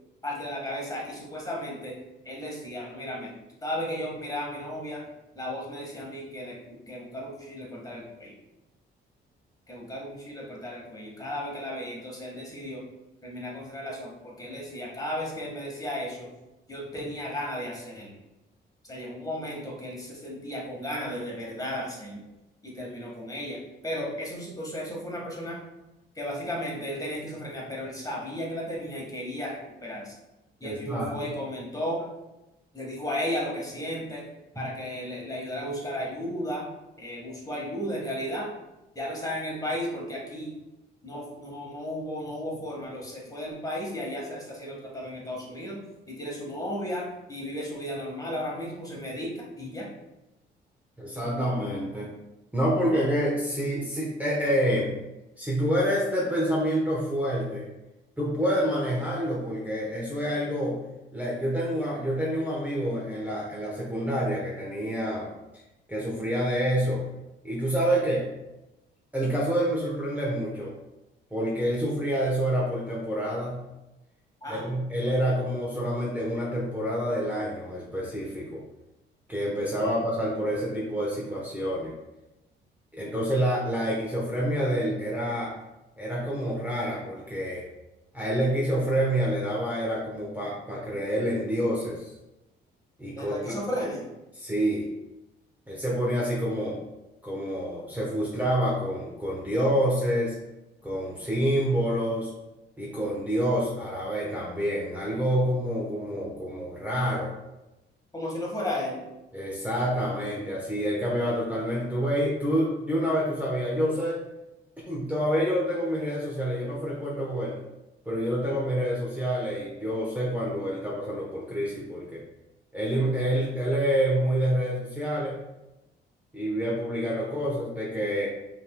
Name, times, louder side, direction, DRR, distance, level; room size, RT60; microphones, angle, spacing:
voice 1, 0.2-1.9 2.2-3.3 3.6-5.0 5.3-6.6 6.9-8.3 9.7-12.8 13.2-16.3 16.7-18.1 18.8-22.2 22.6-25.6 26.1-30.1 30.6-32.0 32.7-34.2 34.5-36.6 37.0-38.5 38.9-40.5 41.0-45.8 46.1-49.9 74.4-74.7 79.7-80.0 93.1-94.1 108.1-109.0, equal, 20° left, -3 dB, 1.5 m, -34 dB
voice 2, 30.6-31.3 51.0-52.1 52.5-54.9 55.4-57.6 58.2-60.8 61.1-65.3 65.9-67.0 67.4-68.2 69.1-70.7 71.3-73.6 74.5-78.6 79.3-81.9 82.9-85.5 86.0-87.6 88.1-92.1 93.0-93.4 94.3-94.9 95.7-96.8 97.2-100.3 100.8-102.3 102.8-107.3 109.3-114.2 114.9-117.5 118.0-122.2 122.7-125.3 126.3-128.3, equal, 10° right, -5 dB, 1.0 m, -27 dB
5.2 x 3.5 x 2.2 m, 0.97 s
cardioid pair, 90°, 20 cm